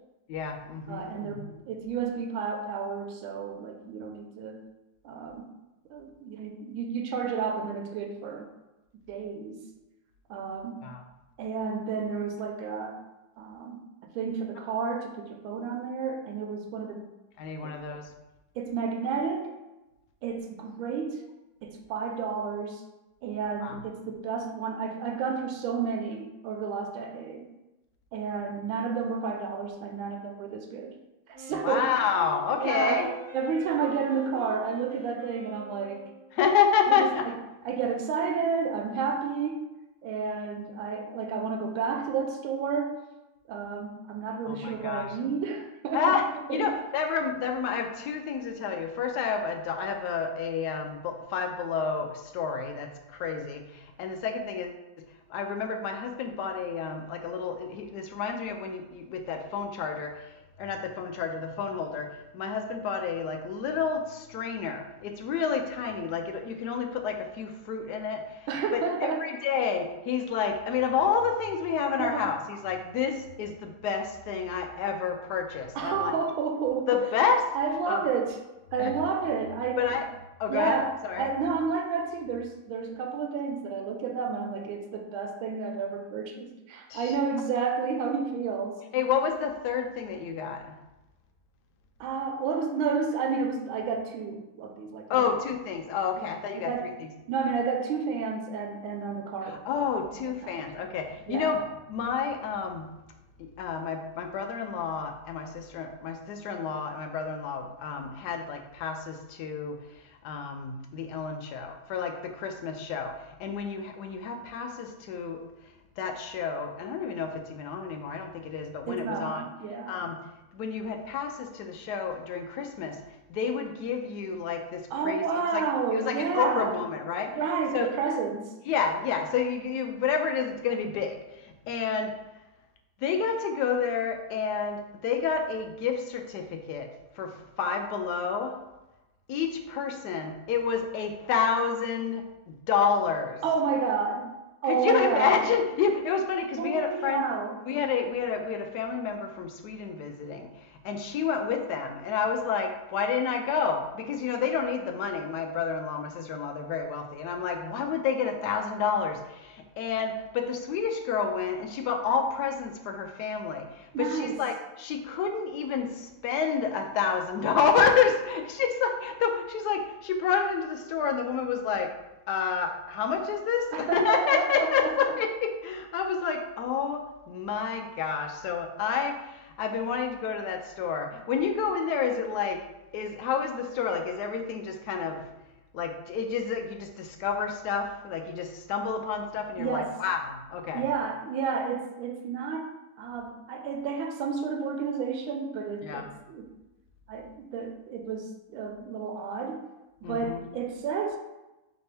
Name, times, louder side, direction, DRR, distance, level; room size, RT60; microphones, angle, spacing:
voice 1, 0.3-1.5 10.8-11.0 17.4-18.1 23.6-23.8 31.6-33.1 36.3-37.3 44.4-45.1 45.9-46.2 46.5-60.2 60.6-68.2 68.7-76.2 76.9-77.5 77.9-78.1 78.8-78.9 79.8-80.0 80.4-81.3 86.9-87.1 88.9-90.8 95.1-97.1 99.5-101.6 101.9-102.9 103.4-109.8 110.2-115.4 116.0-119.4 119.9-120.2 120.5-123.0 123.3-125.2 125.5-125.6 125.9-127.4 127.7-127.9 128.7-132.1 133.0-136.9 137.2-138.6 139.3-143.4 144.7-147.2 147.7-171.9 172.3-182.6 182.9-185.3 185.7-190.9 195.8-196.1 200.0-200.4, left 6 dB, 70° left, 4 dB, 1.0 m, -29 dB
voice 2, 0.9-4.6 5.0-5.5 5.9-8.5 9.1-9.6 10.3-10.8 11.4-13.0 13.4-17.1 17.6-17.7 18.6-19.5 20.2-21.2 21.6-22.8 23.2-27.5 28.1-31.0 31.3-32.2 32.6-33.1 33.3-36.1 36.9-37.3 37.6-39.7 40.0-43.0 43.5-46.2 46.5-46.7 68.5-69.2 72.0-72.2 75.7-76.9 77.5-78.4 78.7-79.8 80.5-88.8 92.0-95.3 96.5-96.9 97.3-99.6 100.4-100.6 101.3-101.5 118.9-120.0 124.9-126.8 127.3-128.5 143.4-144.3 144.6-145.4 146.6-147.6 163.9-164.4 173.7-174.9 189.6-190.0 190.7-192.7 193.0-196.5 197.1-199.6 200.0-201.2, right 6 dB, 85° right, 4 dB, 1.4 m, -31 dB
Wind instrument woodwind instrument, 31.3-36.4, right 1 dB, 60° right, 1.0 m, -44 dB
4.1 x 3.5 x 3.3 m, 1.0 s
omnidirectional pair, 2.2 m